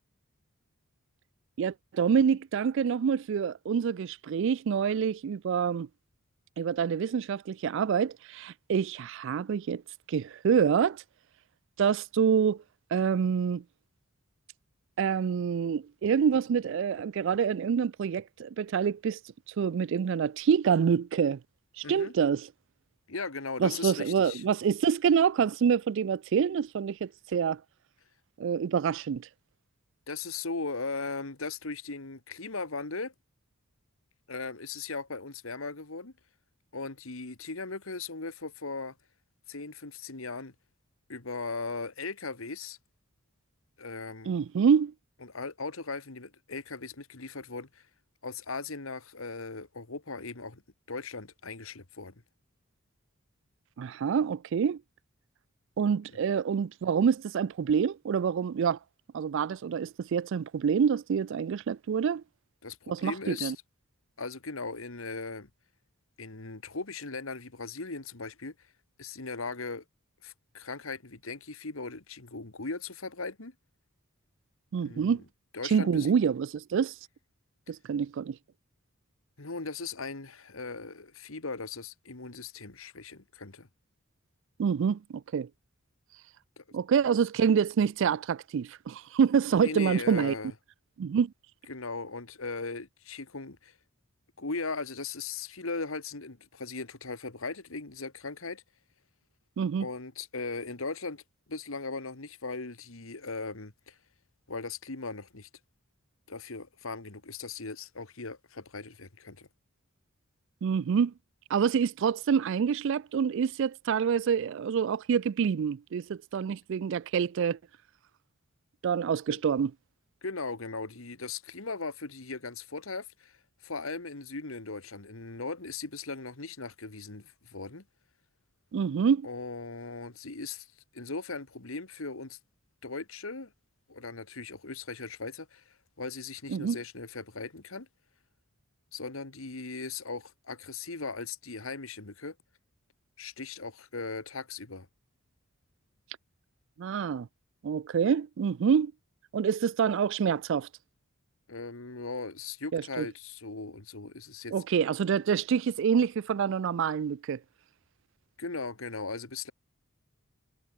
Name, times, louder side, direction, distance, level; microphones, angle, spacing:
voice 1, 1.6-5.9 6.6-9.8 10.1-11.0 11.8-12.6 12.9-13.6 15.0-19.2 19.6-21.4 21.8-22.5 23.6-27.6 28.4-29.3 44.3-44.9 53.8-54.8 55.8-58.8 59.1-62.2 62.9-63.6 74.7-75.2 75.6-76.9 77.7-78.4 84.6-85.5 86.7-90.4 91.0-91.3 99.6-99.9 110.6-111.1 111.5-117.6 118.8-119.7 128.7-129.3 136.5-136.8 146.8-147.3 147.6-148.9 149.3-150.7 152.7-153.1 154.5-157.4, right 7 dB, 60° right, 0.3 m, -27 dB
voice 2, 21.8-22.1 23.1-24.4 30.1-33.1 34.3-36.1 36.7-39.0 39.5-40.5 41.1-42.8 43.8-44.4 45.2-47.8 48.2-50.6 50.9-52.2 62.6-63.5 64.2-65.5 66.2-68.5 69.0-69.8 70.2-73.5 74.8-75.2 75.5-76.1 79.4-83.7 86.6-86.8 89.5-90.5 91.7-93.7 94.4-98.6 99.8-101.2 101.5-104.0 104.5-105.5 106.3-109.5 119.3-119.4 120.2-123.4 123.6-127.8 129.2-130.7 130.9-132.4 132.8-133.5 133.9-137.9 138.9-142.4 143.2-144.9 151.5-154.5 158.4-159.5, left 3 dB, 70° left, 1.9 m, -38 dB
head